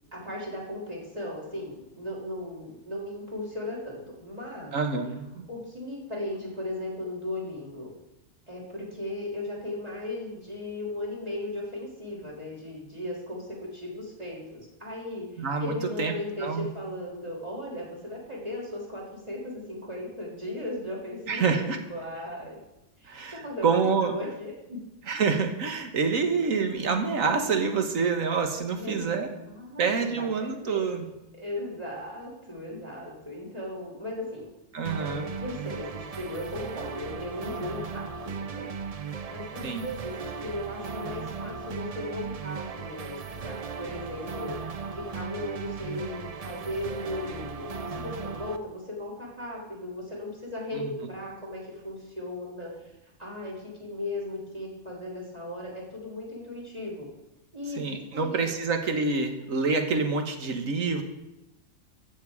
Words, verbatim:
A parte da competição, assim, não não não me impulsiona tanto, mas Aham. o que me prende, por exemplo, no Duolingo, é porque eu já tenho mais de um ano e meio de ofensiva, né, de dias consecutivos feitos. Aí, Ah, eles muito tempo, mandam em vez de então. falando: "Olha, você vai perder as suas quatrocentos e cinquenta dias de ofensiva", tipo: "Ai, você tá fazendo lição Como aqui?". ele ameaça ali você, né: "Ó, se não fizer, perde o Exata ano todo". exato, exato. Então mas assim, ah, Aham. por ser esse estilo, eu concordo, ele é muito rápido, né. Mas por ser Sim. esse estilo, eu acho que é mais fácil você voltar quando precisar. Por exemplo, ficamos sem fazer o Duolingo. Se você volta, você volta rápido, você não precisa Uhum. relembrar como é que funciona. "Ai, que que mesmo tinha que fazer nessa hora", é tudo muito intuitivo. E Sim, não e precisa aquele ler aquele monte de livro.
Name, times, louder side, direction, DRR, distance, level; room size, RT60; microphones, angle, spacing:
voice 1, 0.1-4.7 5.5-7.9 8.5-21.6 21.9-22.6 23.0-24.8 28.8-31.0 31.3-34.5 35.0-38.7 39.3-44.5 44.9-52.8 53.2-57.1 57.5-58.5, left 1 dB, 30° right, -3 dB, 3.1 m, -37 dB
voice 2, 4.7-5.4 15.4-16.1 16.4-16.7 21.3-21.8 23.1-24.2 25.1-29.3 29.8-31.0 34.7-35.3 39.6-39.9 50.7-50.9 57.8-61.0, right 5 dB, 80° right, 5 dB, 1.6 m, -27 dB
sound 1, 34.8-48.6, right 5 dB, 50° right, 0.4 m, -37 dB
14.5 x 7.3 x 4.8 m, 0.95 s
omnidirectional pair, 1.4 m